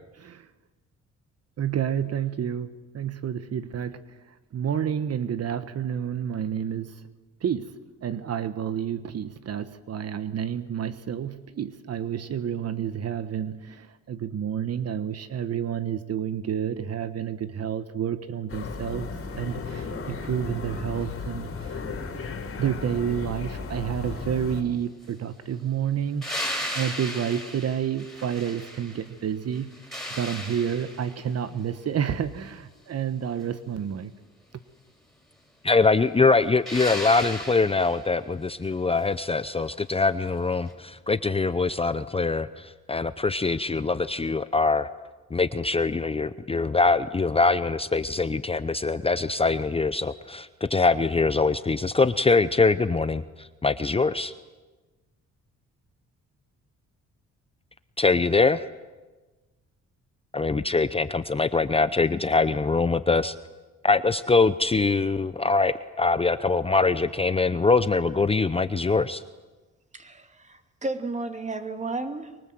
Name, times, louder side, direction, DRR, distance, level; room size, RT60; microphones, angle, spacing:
voice 1, 0.2-0.5 1.6-7.0 7.4-7.7 8.0-19.1 19.3-21.8 22.6-29.7 30.1-34.1 34.5-34.6, right 8 dB, 55° right, 12 dB, 1.3 m, -30 dB
sound 1, 18.5-24.6, left 4 dB, 45° left, 3.7 m, -35 dB
sound 2, 26.2-29.1 29.5-31.3 36.7-38.1 40.7-40.8, equal, ahead, 7.5 m, -35 dB
voice 2, 35.6-44.9 45.3-54.3 58.0-58.7 60.3-63.3 63.8-69.2, left 3 dB, 20° left, 13 dB, 0.7 m, -23 dB
voice 3, 69.9-72.5, right 2 dB, 25° right, 7 dB, 2.7 m, -33 dB
24.0 x 24.0 x 7.8 m, 1.2 s
cardioid pair, 90°, 30 cm